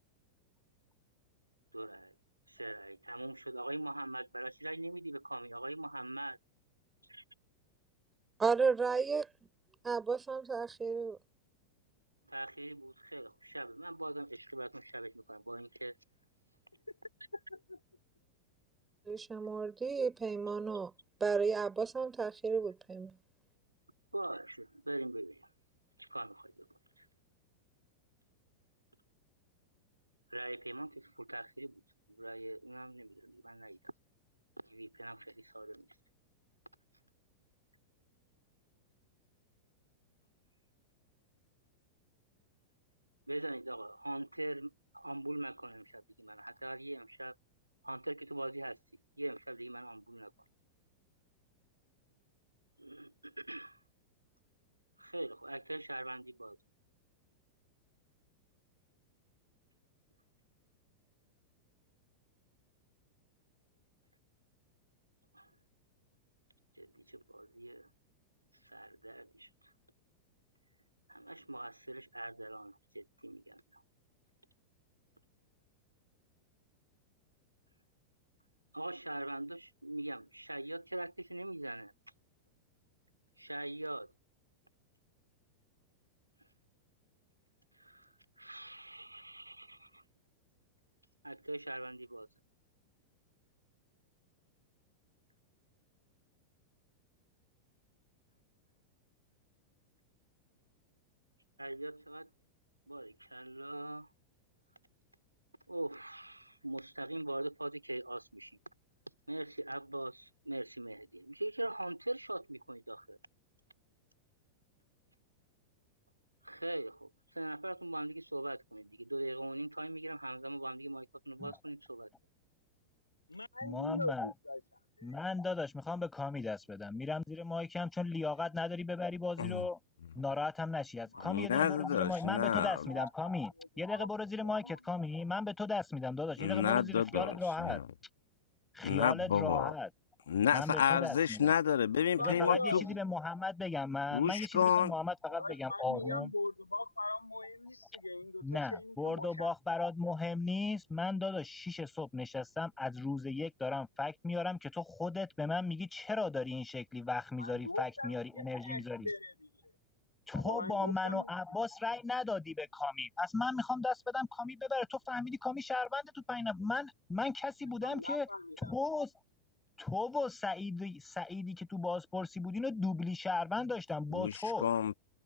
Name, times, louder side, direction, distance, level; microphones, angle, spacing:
voice 1, 1.7-2.1 2.5-6.4 12.3-16.0 24.1-25.5 26.0-26.7 27.0-27.1 30.3-31.8 32.2-33.8 34.6-35.9 43.3-47.4 47.8-48.8 49.2-50.3 52.8-53.8 55.0-56.6 65.3-65.5 66.8-67.9 68.6-69.5 71.1-73.8 78.7-81.9 83.4-84.1 87.8-90.0 91.2-92.3 101.6-102.3 102.9-104.1 105.7-108.6 109.3-113.2 116.4-122.1, right 1 dB, 85° right, 4.4 m, -42 dB
voice 2, 8.4-9.2 9.9-11.2 19.1-20.9 21.2-23.2, right 5 dB, 15° right, 3.9 m, -33 dB
voice 3, 17.3-17.8 123.3-124.6 125.0-125.2 131.1-131.3 132.9-133.3 133.6-134.1 134.4-134.6 142.1-142.9 145.3-148.4 148.7-149.5 157.4-159.5 160.3-161.3 167.8-168.7, left 2 dB, 85° left, 1.4 m, -39 dB
voice 4, 123.6-124.3 125.0-129.8 130.1-137.8 138.7-139.9 140.5-141.5 142.2-146.3 148.4-159.1 160.3-168.3 168.6-169.1 169.8-174.6, left 3 dB, 10° left, 6.3 m, -36 dB
voice 5, 131.2-132.9 136.4-137.8 138.8-139.7 140.3-142.8 144.1-144.9 174.1-174.9, left 9 dB, 65° left, 1.7 m, -30 dB
figure-of-eight pair, 90°, 0 cm